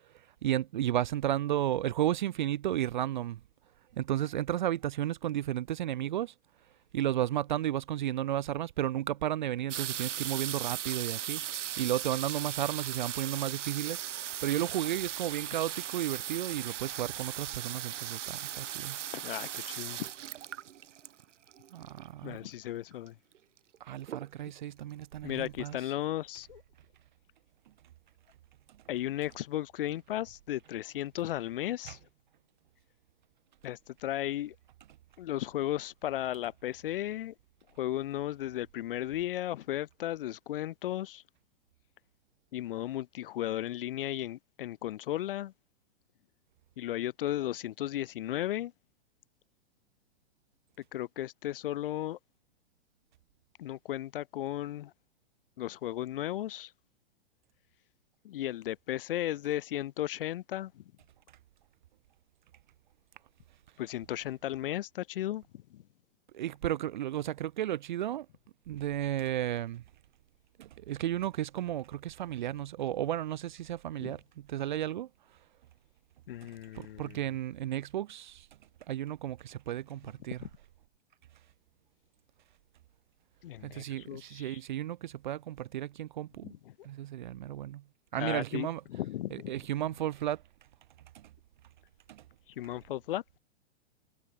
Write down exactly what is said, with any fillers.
Y, en- y vas entrando, el juego es infinito y random. Entonces entras a habitaciones con diferentes enemigos y los vas matando y vas consiguiendo nuevas armas, pero nunca paran de venir, entonces tienes que ir moviendo rápido y así. Y luego te van dando más armas y se van poniendo más difíciles. Pero yo lo jugué y es como bien caótico, divertido y lo puedes jugar con otras personas, entonces está, está chido. Ah, qué chido. Ah, A ver si se ve suave. ah, el Far Cry seis también está en el Mira, Game aquí están Pass. los... Hay un Xbox Game Pass de trescientos al mes. Este trae los juegos para la P C, juegos nuevos desde el primer día, ofertas, descuentos y modo multijugador en línea y en, en consola. Y luego hay otro de doscientos diecinueve. que Creo que este solo no cuenta con los juegos nuevos. Y el de P C es de ciento ochenta. Pues ciento ochenta al mes, está chido. Y- pero, cre- o sea, creo que lo chido de... Es que hay uno que es como, creo que es familiar, no sé, o, o bueno, no sé si sea familiar. ¿Te sale ahí algo? Por- Porque Mm, en, en Xbox hay uno como que se puede compartir. en Entonces, si, Xbox. si, si hay, si hay uno que se pueda compartir aquí en compu, ese sería el mero bueno. Ah, mira, Ah, el sí. Human, el, el Human Fall Flat. Human Fall Flat.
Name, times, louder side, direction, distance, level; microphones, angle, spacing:
voice 1, 0.4-3.4 3.9-6.3 6.9-11.4 11.8-19.0 21.7-22.4 23.8-25.8 31.9-32.0 66.3-68.3 68.7-69.8 70.6-75.1 76.7-78.5 78.9-80.4 83.6-86.5 86.8-87.8 88.1-88.8 89.3-90.4 91.1-91.2 92.1-92.2, right 12 dB, 40° right, 0.5 m, -33 dB
sound 1, 9.7-22.2 23.1-23.2 23.3-23.7 24.1-24.6 25.2-25.3 25.5-25.6, right 10 dB, 85° right, 1.4 m, -38 dB
voice 2, 19.1-20.0 22.2-23.1 25.2-26.6 28.9-32.0 33.6-34.5 35.2-37.3 37.8-41.2 42.5-45.5 46.8-48.7 50.9-52.2 53.6-54.9 55.6-56.7 58.2-60.8 63.8-65.8 74.0-74.2 76.3-77.2 80.4-80.5 83.4-84.6 86.6-86.7 88.2-89.5 92.5-93.2, left 13 dB, 50° left, 0.9 m, -35 dB
hypercardioid pair, 165°, 35 cm